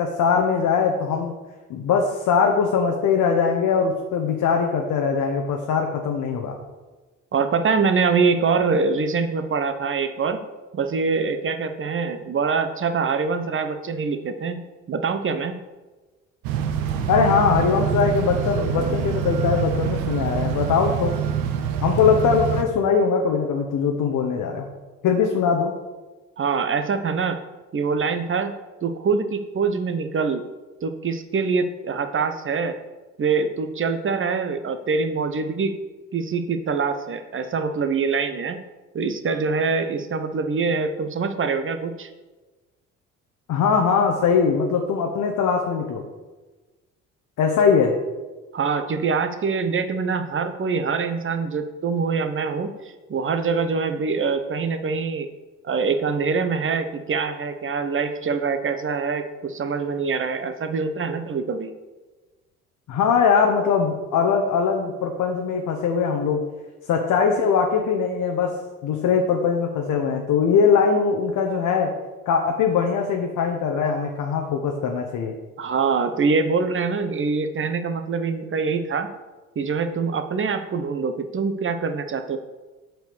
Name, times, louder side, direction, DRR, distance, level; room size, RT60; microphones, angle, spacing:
voice 1, 0.0-1.3 1.7-6.5 17.1-21.2 21.8-24.7 25.0-25.8 43.5-46.0 47.4-48.0 62.9-66.4 66.9-68.6 68.8-71.9 72.3-75.3, left 6 dB, 50° left, 2 dB, 1.2 m, -21 dB
voice 2, 7.3-10.4 10.7-14.6 14.9-15.6 26.4-27.4 27.7-28.5 28.8-30.4 30.8-32.8 33.2-35.8 36.1-38.6 38.9-42.1 48.5-55.3 55.6-61.7 75.6-79.1 79.6-82.4, right 5 dB, 30° right, 8 dB, 1.0 m, -24 dB
sound 1, 16.4-22.6, right 8 dB, 65° right, 0.9 m, -25 dB
7.9 x 4.8 x 6.8 m, 1.2 s
figure-of-eight pair, 50°, 40 cm